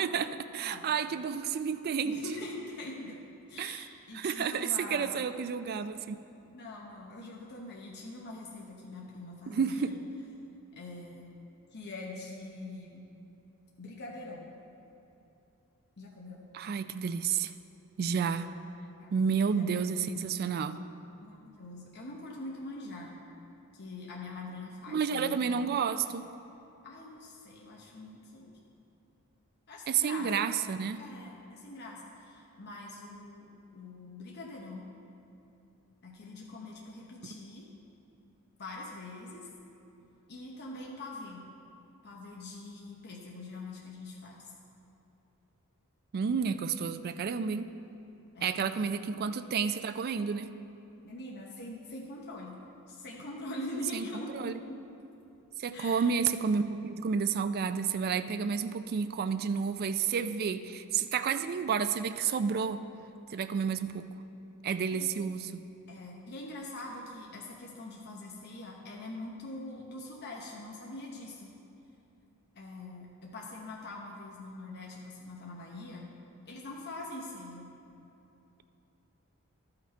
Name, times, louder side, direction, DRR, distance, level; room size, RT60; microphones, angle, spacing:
voice 1, 0.0-2.2 3.6-3.9 4.1-6.2 9.5-9.9 16.5-17.5 18.0-18.5 19.1-20.8 24.9-26.2 29.9-31.0 46.1-47.7 48.4-50.5 53.9-54.0 54.3-54.6 55.6-62.8 63.3-64.0 64.6-65.6, right 6 dB, 45° right, 11 dB, 0.3 m, -30 dB
voice 2, 0.6-0.9 2.0-3.2 3.5-5.2 6.5-10.0 10.8-11.4 11.7-13.1 13.8-14.5 16.0-16.5 19.0-19.1 19.6-19.9 21.2-23.2 23.7-25.4 26.8-28.6 29.7-30.5 31.0-34.9 36.0-37.6 38.6-39.5 40.3-41.5 42.0-44.5 48.3-48.9 51.0-52.6 52.9-54.8 55.7-56.1 64.9-65.1 65.9-71.5 72.6-76.1 76.5-77.7, left 2 dB, 50° left, -2 dB, 0.9 m, -43 dB
12.5 x 5.9 x 4.4 m, 2.9 s
head